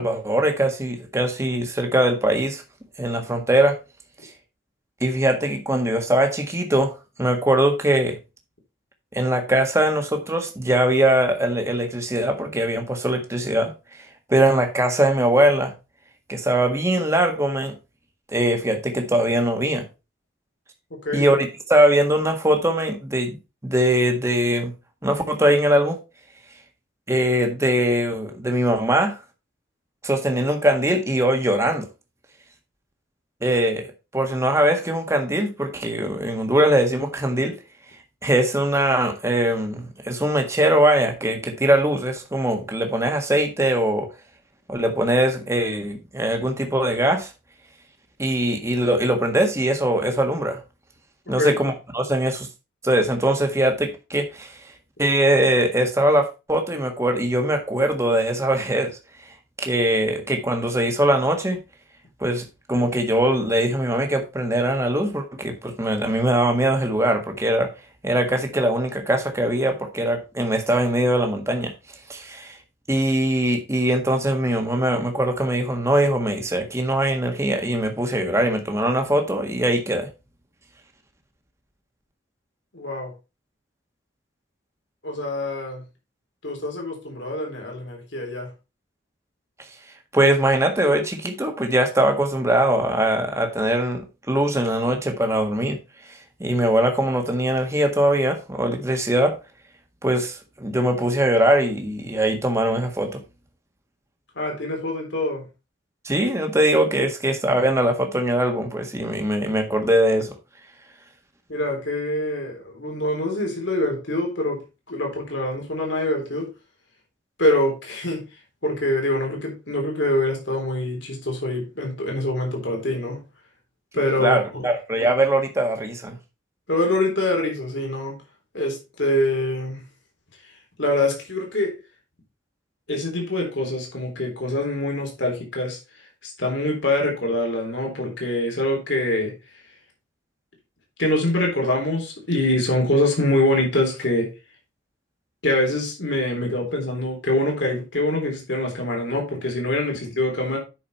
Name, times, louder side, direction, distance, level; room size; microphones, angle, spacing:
voice 1, 0.0-2.6 3.0-3.8 4.2-4.3 5.0-6.9 7.2-8.2 9.1-13.7 14.3-15.7 16.3-17.7 18.3-19.8 21.1-23.4 23.6-24.7 25.0-26.0 27.1-29.2 30.0-31.9 33.4-33.9 34.1-37.5 38.2-44.1 44.7-47.3 48.2-50.6 51.3-52.5 52.8-54.6 55.0-59.0 59.6-61.6 62.2-67.7 68.0-71.7 72.1-72.6 72.9-80.1 90.1-95.8 96.1-99.4 100.0-103.2 106.0-110.3 124.2-126.2, right 1 dB, 15° right, 1.6 m, -21 dB
voice 2, 20.9-21.2 51.3-51.5 82.7-83.1 85.0-85.8 86.4-88.5 104.4-105.5 111.5-114.6 114.9-116.5 117.4-118.2 118.6-123.2 123.9-124.7 126.7-128.1 128.5-129.8 130.8-131.7 132.9-135.8 136.4-139.3 141.0-144.3 145.4-150.6, left 1 dB, 70° left, 3.7 m, -24 dB
9.1 x 6.3 x 4.3 m
head